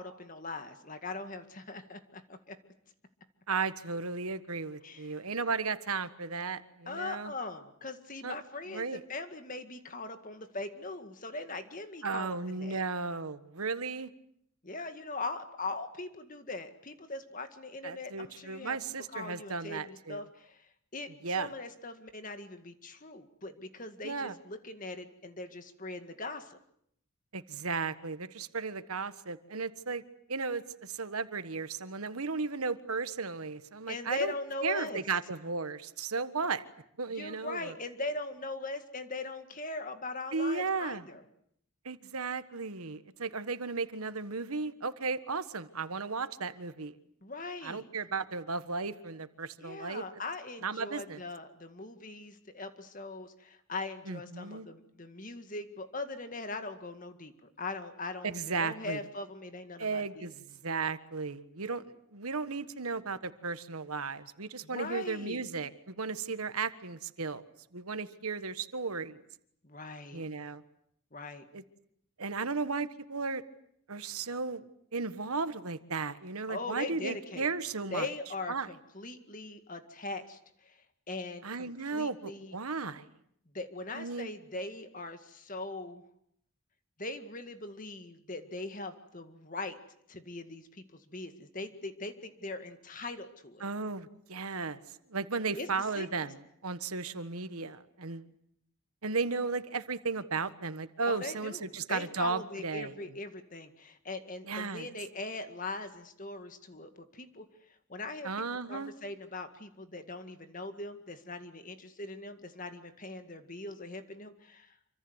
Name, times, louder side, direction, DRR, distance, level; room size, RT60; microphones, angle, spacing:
voice 1, 0.0-2.6 4.8-5.2 6.9-12.8 14.6-18.8 19.1-26.6 33.9-35.0 37.1-41.2 47.2-47.9 49.6-60.3 64.6-65.5 69.6-70.3 71.1-71.5 76.5-77.5 77.9-82.6 83.5-86.0 87.0-89.8 90.1-93.6 95.5-95.7 95.9-96.3 101.1-108.3 108.7-114.8, left 2 dB, 35° left, 8 dB, 1.9 m, -41 dB
voice 2, 3.5-7.3 8.2-8.3 8.7-9.0 12.0-14.1 17.8-20.2 21.2-21.5 24.0-24.3 27.3-30.0 30.3-34.3 34.6-36.6 37.0-37.7 40.3-41.0 41.8-47.0 47.6-50.0 50.6-51.2 54.1-54.7 58.2-59.0 59.8-61.8 62.1-67.4 67.7-69.2 70.1-70.6 71.5-71.6 72.2-73.4 73.9-78.0 78.5-78.7 81.4-83.1 83.9-84.3 93.6-94.8 95.1-98.2 99.0-102.9 104.4-104.9 108.2-108.9, right 4 dB, 90° right, 12 dB, 1.5 m, -35 dB
27.5 x 25.5 x 8.1 m, 0.68 s
head